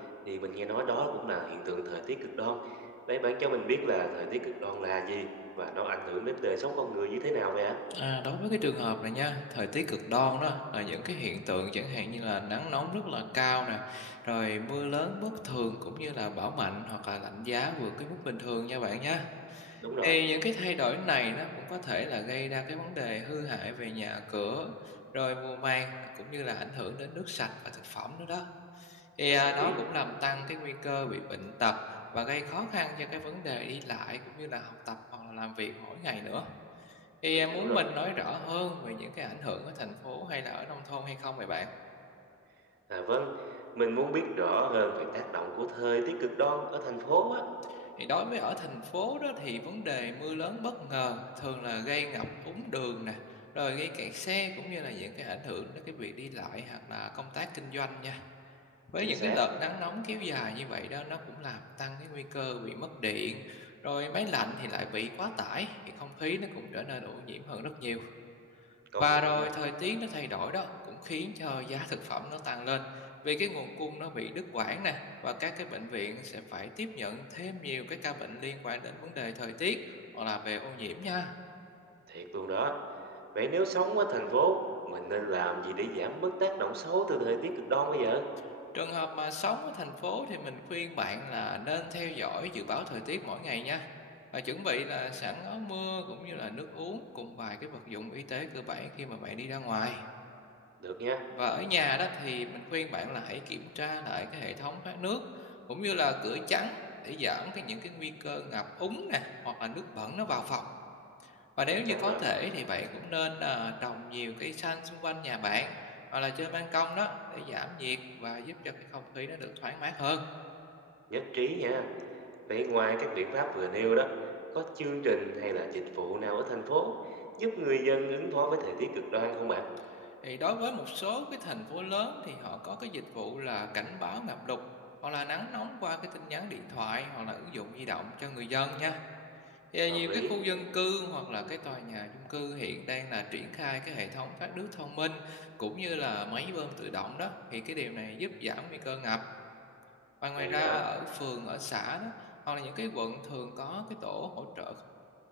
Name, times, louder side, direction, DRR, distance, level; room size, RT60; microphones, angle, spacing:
voice 1, 0.3-2.8 3.1-5.3 5.6-7.8 19.8-20.1 29.4-29.8 37.5-37.8 42.9-47.4 59.0-59.4 68.9-69.5 82.1-82.7 83.3-84.6 84.8-88.2 100.8-101.2 111.9-112.2 121.1-121.9 122.5-124.1 124.5-129.6 139.9-140.3 150.4-150.8, right 3 dB, 50° right, 7 dB, 0.6 m, -31 dB
voice 2, 7.9-28.5 28.8-36.5 36.8-41.7 48.0-58.2 58.9-68.1 69.0-81.3 88.7-93.9 94.3-100.1 101.4-110.6 111.2-111.3 111.6-120.2 130.2-134.6 135.0-139.0 139.7-149.2 150.2-154.8, left 4 dB, 35° left, 9 dB, 0.3 m, -35 dB
15.5 x 5.5 x 3.9 m, 3.0 s
head